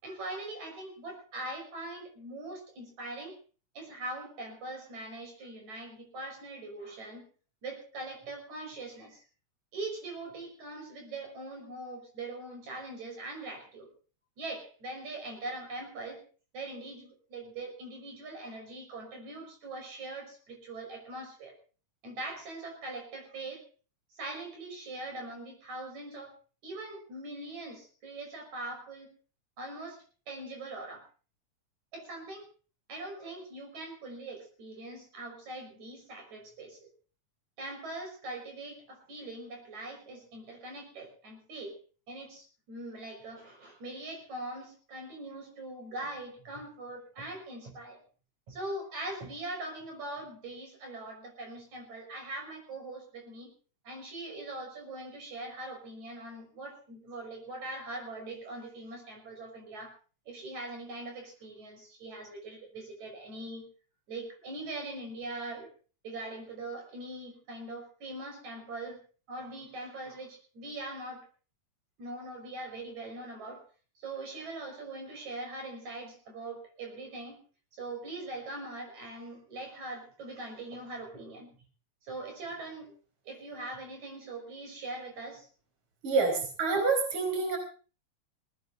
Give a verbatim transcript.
And finally, I think what I find most inspiring is how temples manage to unite the personal devotion with collective consciousness. Each devotee comes with their own hopes, their own challenges, and gratitude. Yet, when they enter a temple, their, indi- like their individual energy contributes to a shared spiritual atmosphere. And that sense of collective faith, silently shared among the thousands or even millions, creates a powerful, almost tangible aura. It's something I don't think you can fully experience outside these sacred spaces. Temples cultivate a feeling that life is interconnected and faith, in its mm, like uh, myriad forms, continues to guide, comfort, and inspire. So, as we are talking about these a lot, the feminist temple, I have my co-host with me, and she is also going to share her opinion on what, what like what are her verdict on the famous temples of India. If she has any kind of experience, she has visited visited any like anywhere in India regarding to the any kind of famous temple or the temples which we are not known or we are very well known about. So she will also going to share her insights about everything. So please welcome her and let her to be continue her opinion. So it's your turn. If you have anything, so please share with us. Yes, I was thinking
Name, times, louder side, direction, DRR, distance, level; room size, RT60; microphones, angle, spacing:
voice 1, 0.0-3.4 3.7-7.3 7.6-9.2 9.7-13.9 14.4-16.2 16.5-21.5 22.0-23.6 24.1-26.3 26.6-29.1 29.6-31.1 31.9-32.5 32.9-36.9 37.6-41.8 42.1-48.0 48.5-53.5 53.8-59.9 60.3-63.7 64.1-65.7 66.0-69.0 69.3-71.3 72.0-73.6 73.9-77.4 77.7-81.5 82.0-82.9 83.3-85.5, right 2 dB, 70° right, 2 dB, 6.9 m, -42 dB
voice 2, 86.0-87.6, right 4 dB, 45° right, 3 dB, 5.3 m, -27 dB
21.5 x 19.0 x 2.6 m, 0.38 s
omnidirectional pair, 3.4 m